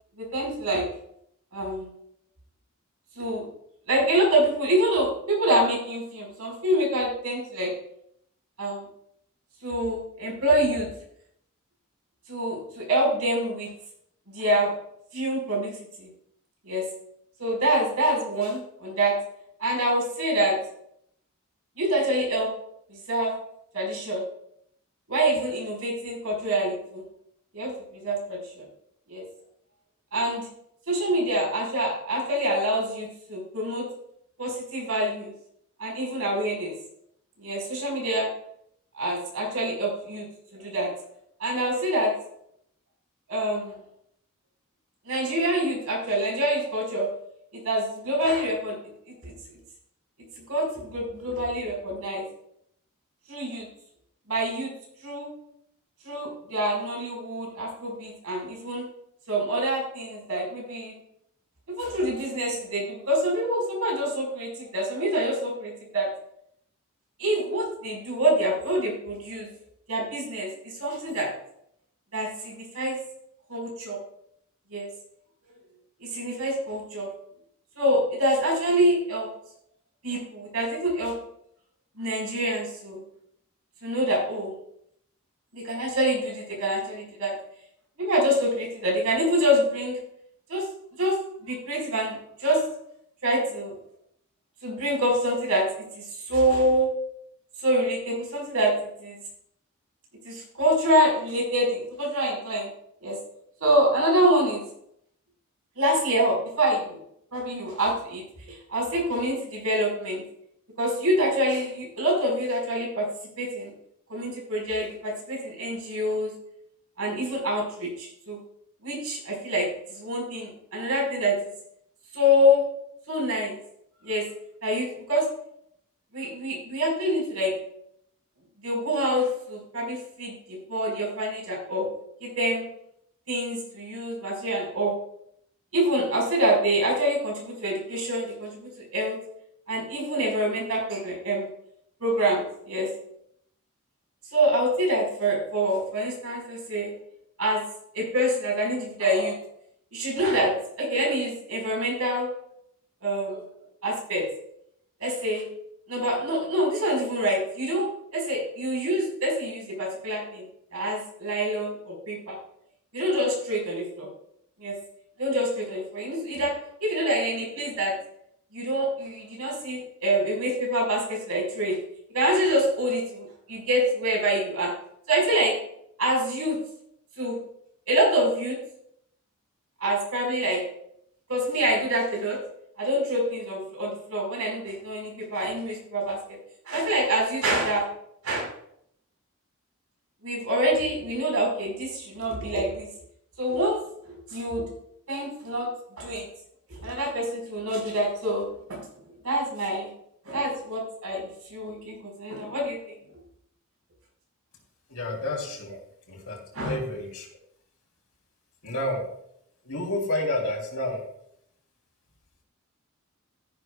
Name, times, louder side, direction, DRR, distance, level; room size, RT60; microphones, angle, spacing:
voice 1, 0.2-0.8 1.5-1.9 3.1-3.4 3.9-7.7 8.6-8.8 9.6-10.9 12.3-13.7 14.3-14.7 15.1-15.7 16.0-16.1 16.6-16.9 17.4-19.2 19.6-20.6 21.8-22.5 22.9-23.3 23.7-24.2 25.1-27.0 27.5-28.6 29.1-29.2 30.1-30.4 30.9-33.9 34.4-35.3 35.8-36.7 37.4-38.3 39.0-40.3 40.5-40.9 41.4-42.1 43.3-43.8 45.0-47.1 47.5-48.8 49.1-49.3 50.4-52.2 53.3-53.7 54.3-54.7 55.0-55.3 56.0-58.9 59.3-61.0 61.7-66.1 67.2-69.5 69.9-71.3 72.1-73.0 73.5-74.0 74.7-74.9 76.0-77.1 77.7-79.3 80.0-81.1 82.0-83.0 83.8-84.5 85.5-87.3 88.0-90.0 90.5-90.6 91.0-91.2 91.4-92.6 93.2-93.8 94.6-95.7 95.9-96.9 97.6-98.7 99.0-99.2 100.2-102.7 103.0-103.2 103.6-104.6 105.8-107.0 107.3-110.2 110.8-113.1 113.4-113.7 114.1-116.3 117.0-118.4 118.8-121.4 122.1-122.6 123.1-123.6 124.0-124.2 124.6-125.3 126.1-127.6 128.6-131.9 132.2-132.6 133.3-134.9 135.7-139.2 139.7-141.5 142.0-142.9 144.3-146.9 147.4-147.6 147.9-149.4 149.9-152.3 153.0-153.4 153.8-154.2 155.0-155.5 155.9-160.4 160.7-162.4 162.9-164.1 164.6-164.7 165.2-166.5 166.8-167.9 168.5-171.8 172.1-174.7 175.1-175.5 176.0-176.6 177.2-177.4 177.9-178.6 179.8-180.6 181.3-182.4 182.8-186.4 186.7-187.9 188.2-188.5 190.2-192.9 193.4-193.8 194.3-194.7 195.1-195.7 196.0-196.3 196.7-198.8 199.2-199.9 200.2-202.9 206.5-206.7, right 1 dB, 85° right, -1 dB, 5.1 m, -26 dB
voice 2, 204.9-205.7 206.1-207.3 208.6-209.0 209.6-211.0, left 1 dB, 85° left, 1 dB, 3.5 m, -30 dB
14.0 x 11.0 x 2.4 m, 0.71 s
head